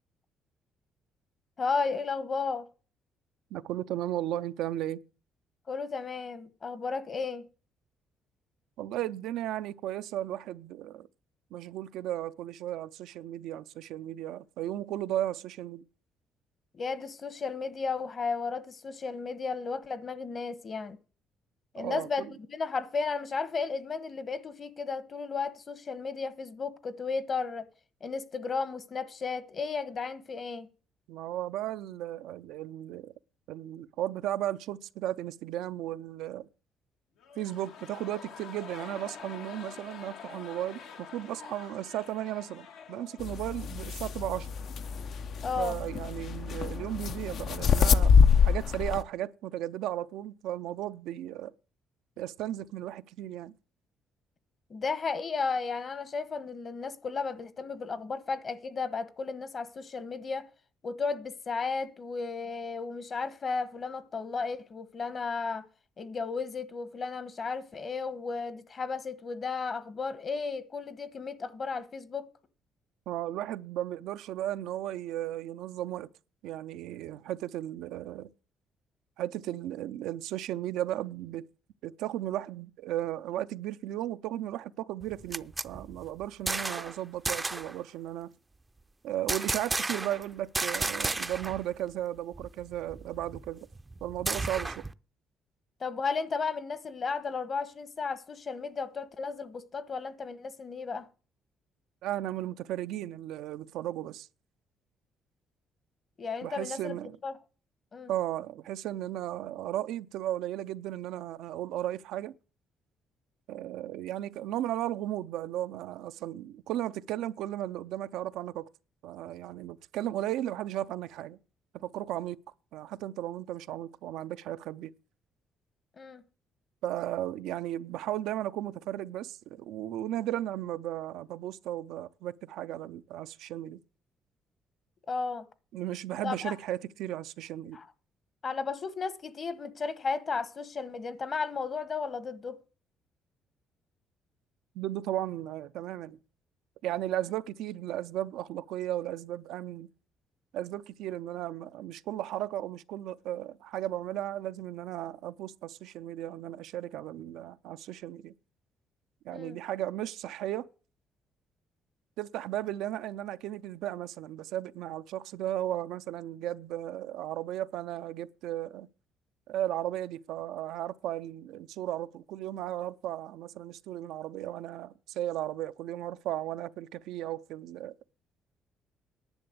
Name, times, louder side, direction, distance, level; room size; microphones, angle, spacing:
voice 1, 1.6-2.7 5.7-7.5 16.7-21.0 21.7-27.7 28.0-30.7 45.4-45.8 54.7-60.5 60.8-65.7 66.0-72.2 95.8-101.1 106.2-107.0 107.2-107.4 107.9-108.1 126.0-126.2 135.1-135.5 136.2-136.5 137.7-137.9 138.4-142.6 159.3-159.6, left 4 dB, 40° left, 1.2 m, -34 dB
voice 2, 3.5-5.0 8.8-11.1 11.5-15.8 21.8-22.3 31.1-33.1 33.5-36.5 37.4-44.5 45.6-48.2 48.4-51.5 52.2-53.5 73.1-76.1 76.4-78.3 79.2-81.5 81.8-88.3 89.0-93.7 94.0-94.8 102.0-104.3 106.4-107.2 108.1-112.3 113.5-118.7 119.0-121.4 121.7-122.4 122.7-124.9 126.8-133.8 135.7-137.8 144.8-146.2 146.8-149.9 150.5-158.3 159.2-160.7 162.2-168.9 169.5-177.9, right 13 dB, 90° right, 0.5 m, -35 dB
sound 1, 37.2-45.3 45.5-45.6, left 6 dB, 85° left, 1.7 m, -48 dB
sound 2, 43.2-49.0, left 6 dB, 60° left, 0.7 m, -25 dB
sound 3, 85.0-87.0 87.2-87.7 89.3-90.2 90.5-91.6 91.9-92.0 92.3-94.9, right 2 dB, 15° right, 0.5 m, -33 dB
10.5 x 6.9 x 7.9 m
cardioid pair, 100°, 0 cm